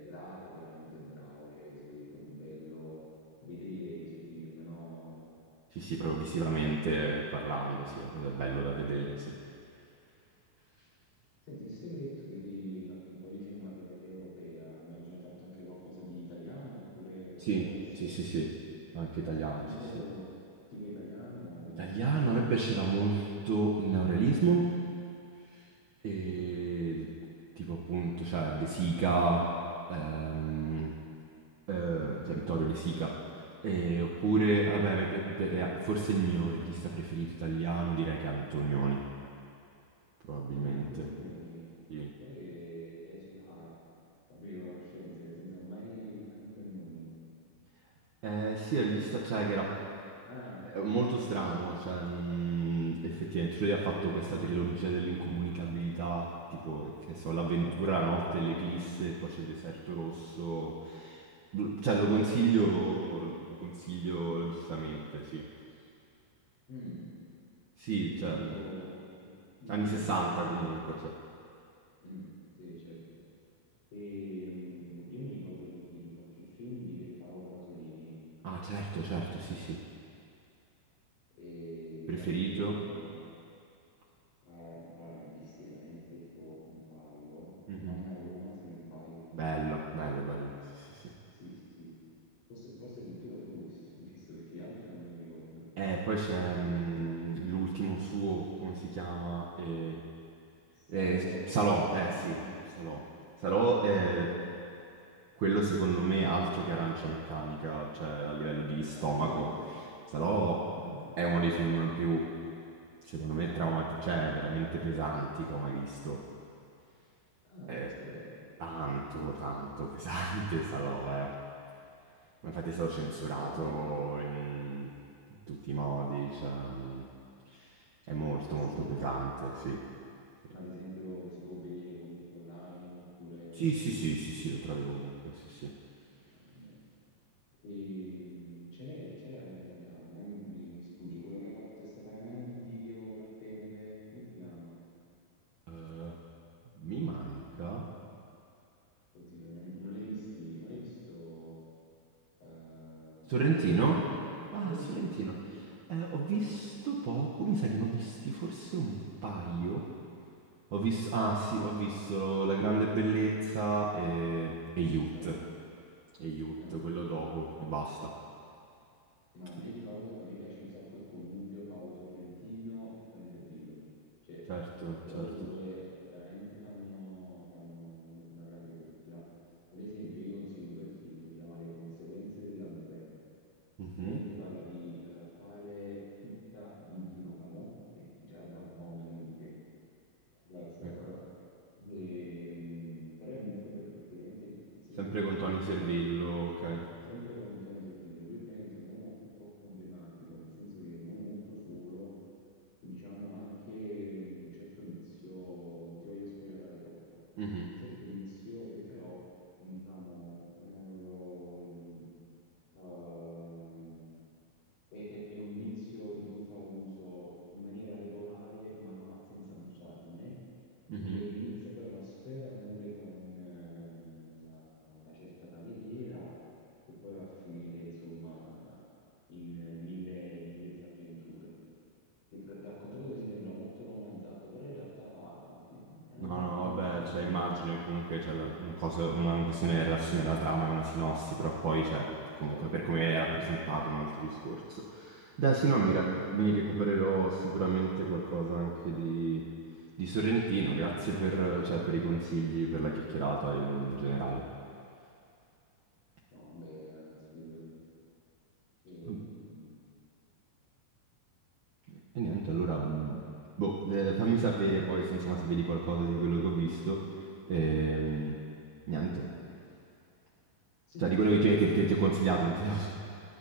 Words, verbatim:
bravo, veramente bravo, che sei un bello vedere i suoi film, no? Sì, sì, proprio visivamente parlando, sì, è bello da vedere, sì. Senti, se mi hai detto che di un po' di cinema europea, ma hai già fatto anche qualcosa di italiano oppure Sì, sì, sì, conosci? sì, anche italiano, sì, sì. Tipo tipo italiano Italiano, a me piaceva molto il neorealismo e tipo appunto, cioè De Sica, ehm, eh, cioè Vittorio De Sica, e, oppure, vabbè, pe- pe- pe- forse il mio regista preferito italiano direi che è Antonioni, probabilmente. Antonioni, Sì. Antonioni che è sulla, vabbè, io la scienza, nel senso non ho mai capito il nome. Eh, sì, è regista, cioè che era Ah, è molto strano, cioè, mm, effettivamente, cioè lui ha fatto questa trilogia dell'incomunicabilità, tipo, che so, l'avventura, la notte, l'eclisse, poi c'è il deserto rosso, cioè lo consiglio, lo consiglio giustamente, sì. mm, Sì, cioè, tipo, anni sessanta comunque, cioè. mm, sì, certo. E io mi ricordo di, di qualche film di Pierpaolo Pasolini. Ah, certo, certo, sì, sì. E vabbè, di Preferito? film ha, ha visti veramente tipo un paio. Mhm. Mamma Roma, se non sbaglio, Bello, tipo. bello, bello, sì, sì, sì. Sì, sì, sì. Forse, forse addirittura dopo ho visto, ho visto questi altri, ma non mi ricordo. E poi c'è mm, l'ultimo suo, come si chiama? Eh, eh, Salò. Salò, eh sì, Salò. Salò è quello secondo me altro che Arancia Meccanica, cioè a livello di stomaco. Salò è uno dei film più, secondo me, traumatici, cioè veramente pesanti che ho mai visto. Ah, È caspita. tanto, tanto pesante Salò, eh. Ma infatti è stato censurato in tutti i modi, cioè, è molto molto Sì, sì. pesante, sì. Ad esempio si può vedere comunque online Sì, oppure. sì, sì, sì, sì, lo trovi ovunque, sì, sì. E c'è, c'era uno italiano, ma mi, mi sfugge, quello che ha fatto Stefano Manti o Maltese, come si chiama? Eh, mi manca. Oddio, non, non l'hai visti, non hai visto eh, Sorrentino? Ah, sì. Sorrentino. Eh, ho visto poco, mi sa che ne ho visti forse un paio. Ho visto, ah sì, ho visto La grande bellezza e, e Youth. E Youth, Ah, quello dopo, e basta. ma a me di Paolo, a me piace un sacco il connubio Paolo Sorrentino e De Niro. Cioè, Certo, loro certo. due veramente fanno, fanno una grande coppia. Ad esempio, io consiglio un bel film, si chiama Le conseguenze dell'amore. Mhm. Praticamente parla di eh, fare finta di non amore, già dal nome lo dice tutta la storia. E, però è molto bello perché praticamente si Sempre con Tony concentrano Servillo, ok. sempre con Tony Servillo. Lui praticamente è un uomo un po' problematico, nel senso che è un uomo molto solo, diciamo anche un certo vizio, non ti voglio spoilerare troppo, un Mhm. certo vizio che però, diciamo, non lo, ehm, è, è- è un vizio di cui fa uso in maniera regolare ma senza abusarne e Mhm. inizia però a sfera amore con eh, una, una certa cameriera che poi va a finire insomma in mille, mille disavventure. Che raccontato così sembra molto romanzato, però in realtà è No, anche no, vabbè, cioè abbastanza. immagino comunque c'è la- una cosa, una questione di relazione della trama e una sinossi, però poi c'è, comunque per come è rappresentato un altro discorso. Dai, sì, no, mi, ra- mi recupererò sicuramente qualcosa anche di, di Sorrentino, grazie per, cioè, per i consigli, per la chiacchierata in generale. No, beh, anzi, figurati. Ehm, E niente, allora, boh, eh, fammi sapere poi se, insomma, se vedi qualcosa di quello che ho visto. E niente, Sì, cioè di sì, quello che, ti che- che ti ho consigliato, intendo.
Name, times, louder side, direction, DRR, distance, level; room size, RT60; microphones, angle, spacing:
voice 1, 0.0-3.0 3.4-5.2 6.3-6.6 11.5-18.2 19.6-20.3 20.7-22.5 26.1-26.4 34.9-35.0 40.5-41.8 42.1-43.7 44.3-47.1 50.2-51.5 57.6-57.8 66.7-67.1 68.1-69.3 69.6-70.1 72.0-72.3 72.6-73.0 73.9-78.1 81.4-83.3 84.4-87.5 87.8-89.6 91.3-91.9 92.5-95.7 96.5-96.9 100.8-102.5 102.9-103.1 108.9-109.6 110.8-111.2 117.5-118.3 123.3-124.2 128.5-129.1 130.5-133.8 136.3-136.8 137.6-144.7 149.1-151.6 152.4-154.1 154.6-155.7 156.3-156.6 165.1-165.4 166.6-166.9 169.3-173.8 174.3-174.5 175.0-179.3 179.7-183.1 183.9-187.7 187.9-189.5 190.4-191.2 191.8-196.2 196.9-202.2 202.8-207.2 207.6-209.2 209.6-212.0 212.7-214.0 214.9-220.4 221.0-226.4 226.9-228.8 229.3-231.5 232.3-237.4 242.4-242.7 256.3-257.8 258.9-259.8 270.9-271.9, equal, 85° left, -7 dB, 7.0 m, -45 dB
voice 2, 5.7-9.3 17.4-17.7 17.9-18.5 18.9-19.7 21.8-24.7 26.0-27.1 27.6-29.4 29.9-30.9 31.7-33.1 33.6-39.0 40.3-41.1 41.9-42.1 48.2-49.7 50.6-61.2 61.5-65.5 67.8-68.6 69.7-71.1 78.4-79.8 82.1-82.8 87.7-88.0 89.3-91.0 95.8-100.0 100.9-102.4 102.8-103.0 103.4-104.3 105.4-109.5 110.1-110.6 111.2-112.3 113.1-116.2 117.7-117.9 118.6-121.3 122.4-124.9 125.5-127.0 128.1-129.8 133.6-135.7 145.7-146.1 146.8-147.9 153.3-154.0 154.5-155.3 155.9-159.0 159.2-159.8 160.7-165.4 166.2-168.1 174.5-175.3 183.8-184.2 195.0-196.8 207.4-207.7 220.9-221.2 236.2-242.1 242.4-246.1 246.3-249.4 250.0-254.4 259.1-259.2 261.9-263.2 263.6-267.0 267.5-268.4 268.9-269.3 271.0-272.9, right 4 dB, 70° right, -4 dB, 1.9 m, -32 dB
20.0 x 19.5 x 2.9 m, 2.5 s
omnidirectional pair, 5.1 m